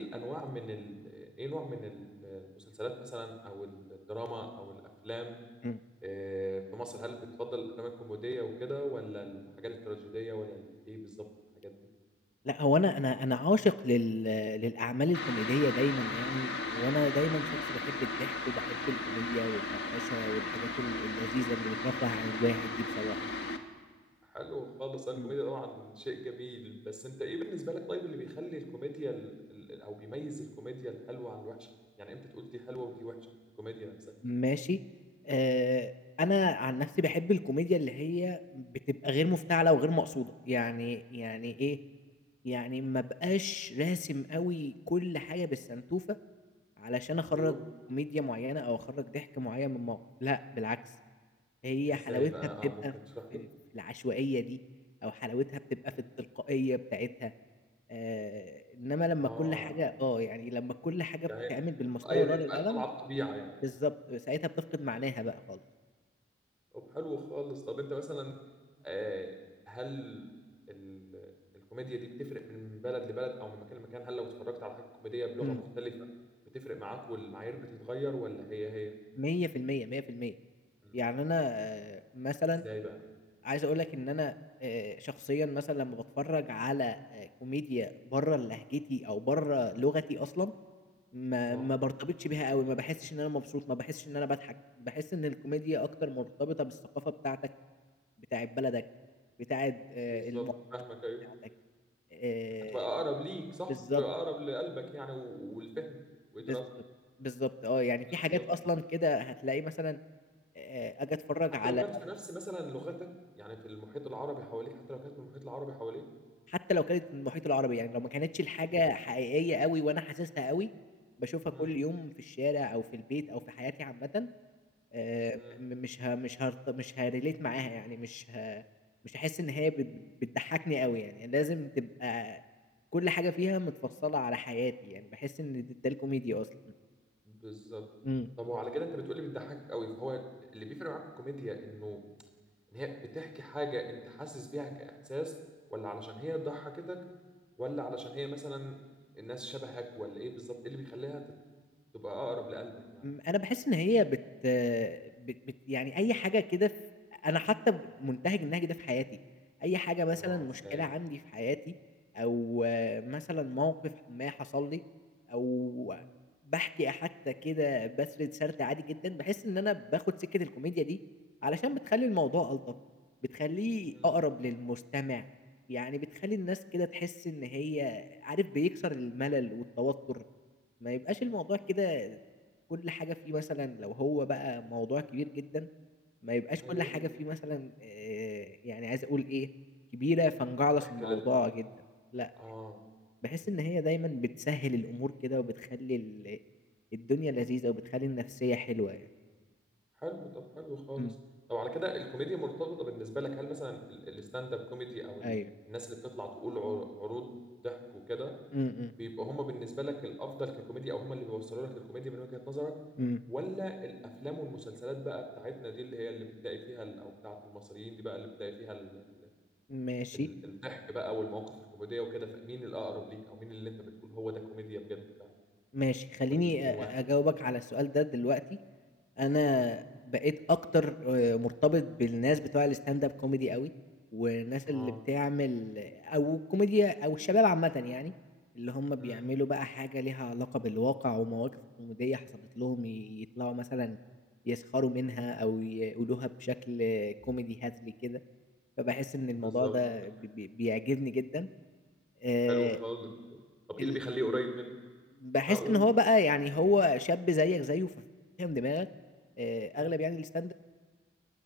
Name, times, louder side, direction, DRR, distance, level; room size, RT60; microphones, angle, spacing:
voice 1, 0.0-5.4 6.0-11.3 11.5-11.8 24.3-31.6 32.0-33.2 33.6-34.0 41.3-41.6 47.3-47.6 51.9-52.8 53.2-53.4 59.2-59.7 61.3-61.5 62.0-63.6 64.9-65.0 66.7-68.3 68.8-69.3 69.7-70.3 70.7-75.9 76.5-78.9 80.8-81.0 82.6-83.0 91.5-91.7 100.1-101.2 102.7-106.0 106.3-106.6 108.1-108.4 111.6-113.1 113.4-116.0 118.8-118.9 121.5-121.8 125.3-125.6 137.2-137.8 138.4-140.2 140.5-142.0 142.7-145.3 145.7-147.0 147.6-148.8 149.1-151.2 151.9-153.1 160.1-160.8 166.0-166.1 173.9-174.1 186.6-186.9 190.8-191.2 192.4-192.8 193.4-193.5 200.0-201.1 201.5-205.4 205.7-208.3 209.0-212.7 213.3-219.3 220.1-221.4 221.7-225.3 226.3-226.9 229.5-229.7 234.7-235.0 239.0-239.3 249.3-249.8 252.5-253.4 253.7-254.7 255.5-255.8 259.7-259.9, equal, 5° right, 6 dB, 3.0 m, -40 dB
voice 2, 12.4-23.4 25.2-25.3 34.2-34.8 35.2-35.9 36.2-41.8 42.4-46.2 46.8-47.6 47.9-50.8 51.6-52.3 52.6-52.9 53.3-53.5 53.7-54.6 55.0-55.5 56.2-57.3 57.9-62.8 63.6-64.4 64.7-65.6 75.4-75.6 79.2-80.3 80.9-82.6 83.4-84.3 84.6-90.5 91.1-96.7 97.2-97.4 98.3-98.8 99.5-100.5 102.1-102.8 103.7-104.0 106.4-106.6 107.2-110.0 110.6-111.8 116.5-120.7 121.2-124.3 124.9-128.6 129.1-132.4 132.9-133.7 134.0-136.5 138.0-138.3 153.0-154.2 154.4-155.3 155.7-156.7 157.2-159.0 159.6-161.7 162.1-163.7 164.1-164.8 165.3-166.1 166.5-170.0 170.3-171.0 171.4-172.6 173.3-175.2 175.7-180.2 180.8-182.2 182.7-185.7 186.2-189.5 189.9-191.7 192.1-192.3 193.2-196.4 196.9-199.0 201.0-201.1 205.2-205.5 208.5-208.9 213.0-213.2 219.7-220.3 225.7-228.4 229.2-233.7 234.1-238.1 238.5-241.5 241.8-244.0 244.5-248.2 248.8-251.5 252.2-252.8 253.8-254.0 255.2-257.9 258.4-258.9 259.4-260.5, left 2 dB, 40° left, 12 dB, 0.7 m, -32 dB
sound 1, 15.1-23.6, left 3 dB, 60° left, 1.8 m, -36 dB
29.0 x 23.5 x 7.9 m, 1.4 s
head